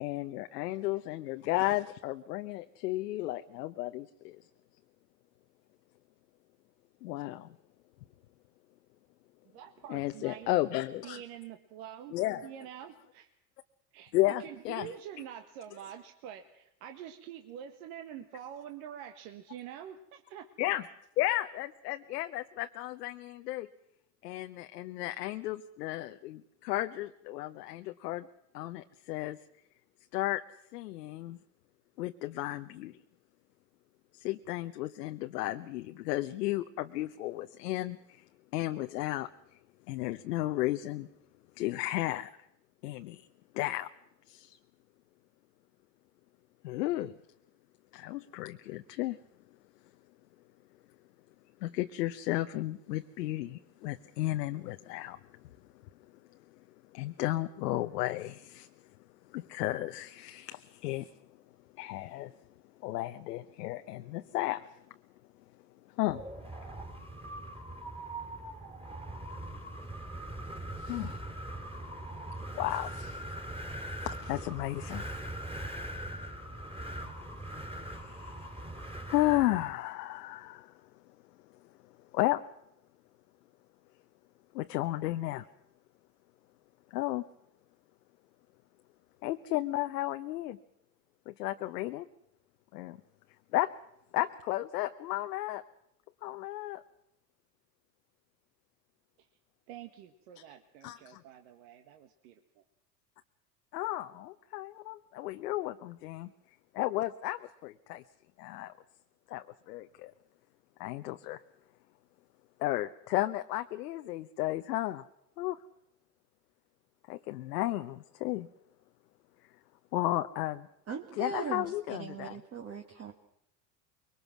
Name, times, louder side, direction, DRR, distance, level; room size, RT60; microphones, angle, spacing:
voice 1, 0.0-4.4 7.0-7.5 9.9-11.2 12.1-12.5 14.1-14.9 20.6-20.9 21.2-23.7 24.2-28.2 28.5-29.4 30.1-30.4 30.7-31.4 32.0-32.9 34.2-38.0 38.5-39.3 39.9-41.1 41.6-42.3 42.8-43.2 43.6-43.9 44.3-44.5 46.6-47.1 47.9-49.2 51.6-55.2 56.9-58.7 59.3-61.1 61.8-62.3 62.8-64.6 66.0-66.2 70.9-71.2 72.5-73.2 74.0-75.1 79.1-80.6 82.1-82.4 84.5-85.4 86.9-87.2 89.2-90.6 91.3-92.1 92.7-93.0 93.5-93.7 94.1-95.6 96.2-96.8 100.8-101.0 103.7-106.3 106.7-108.0 108.4-108.7 109.3-110.1 110.8-111.4 112.6-115.0 115.4-115.6 117.1-118.5 119.9-120.7 121.2-122.4, left 16 dB, 70° left, 7 dB, 1.0 m, -33 dB
voice 2, 9.5-10.5 11.0-13.3 13.9-20.5 99.7-102.4, right 10 dB, 60° right, 6 dB, 1.7 m, -46 dB
Wind, 66.1-79.7, right 1 dB, 10° right, 3.5 m, -41 dB
voice 3, 120.9-123.1, right 6 dB, 30° right, 2 dB, 2.0 m, -39 dB
24.5 x 22.0 x 6.1 m, 0.79 s
hypercardioid pair, 80°, 50 cm